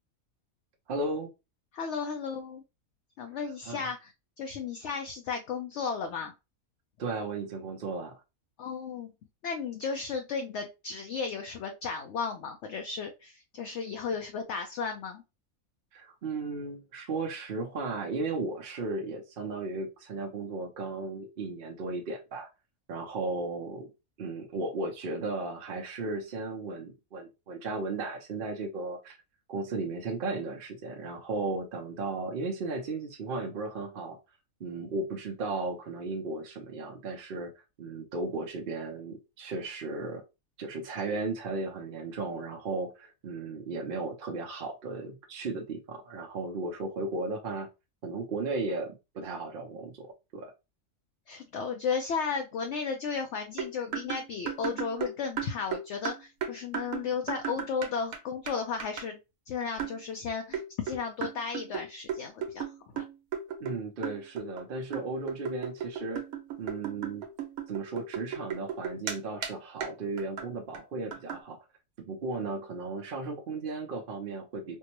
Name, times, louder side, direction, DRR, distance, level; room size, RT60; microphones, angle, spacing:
voice 1, 0.9-1.3 3.7-3.9 7.0-8.1 15.9-22.5 22.9-23.9 24.2-29.2 29.5-34.2 34.6-37.5 37.8-40.2 40.6-47.7 48.0-50.5 63.6-66.2 66.6-67.2 67.7-71.6 72.0-74.8, right 3 dB, 55° right, 0 dB, 0.6 m, -35 dB
voice 2, 1.7-2.6 3.2-4.1 4.4-6.3 8.6-9.1 9.4-15.2 51.3-59.2 59.5-62.7 62.9-63.0, left 5 dB, 65° left, 5 dB, 0.7 m, -34 dB
sound 1, 53.6-58.2 58.5-58.6 58.8-59.0 59.8-60.0 60.5-63.8 64.0-64.6 64.9-69.2 69.4-69.5 69.8-69.9 70.2-70.5 70.7-70.8 71.1-71.4, right 7 dB, 80° right, 1.1 m, -35 dB
4.3 x 2.1 x 2.9 m, 0.26 s
omnidirectional pair, 1.5 m